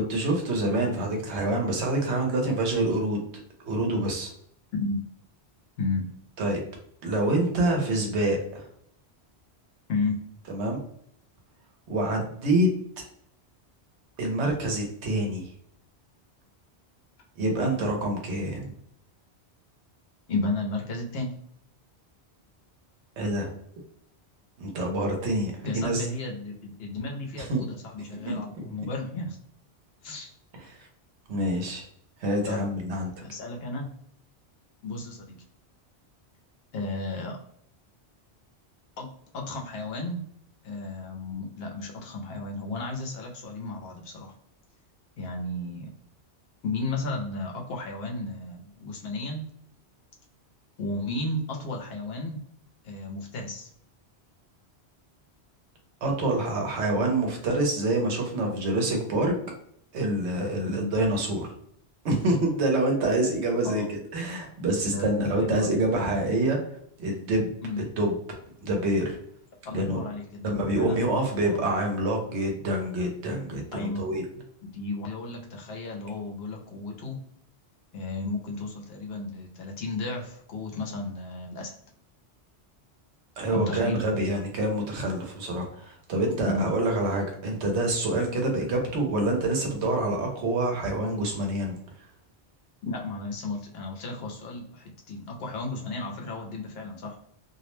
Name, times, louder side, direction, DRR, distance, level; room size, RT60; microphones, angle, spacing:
voice 1, 0.0-3.2 3.7-4.3 6.4-6.6 7.0-8.6 10.5-10.8 11.9-12.7 14.2-15.5 17.4-18.7 23.2-23.5 24.6-26.0 27.3-27.7 28.3-28.4 30.7-30.8 31.3-31.8 32.2-33.1 56.0-59.4 59.9-61.5 62.0-66.6 67.0-67.5 68.0-68.1 68.6-69.2 69.7-70.0 70.4-74.2 83.4-91.7, right 1 dB, 80° right, 1 dB, 1.0 m, -26 dB
voice 2, 20.3-21.3 25.6-29.4 30.0-30.3 32.5-32.7 33.2-33.9 34.8-35.4 36.7-37.4 39.0-39.1 39.3-40.2 40.6-44.3 45.2-45.9 46.6-49.4 50.8-52.4 52.8-53.7 60.7-60.9 63.6-63.9 64.9-65.9 67.6-67.9 69.6-71.8 73.7-74.2 74.6-77.2 77.9-81.7 83.5-84.0 86.4-86.7 92.8-97.1, left 2 dB, 70° left, 1 dB, 0.8 m, -33 dB
2.5 x 2.0 x 3.0 m, 0.67 s
omnidirectional pair, 1.1 m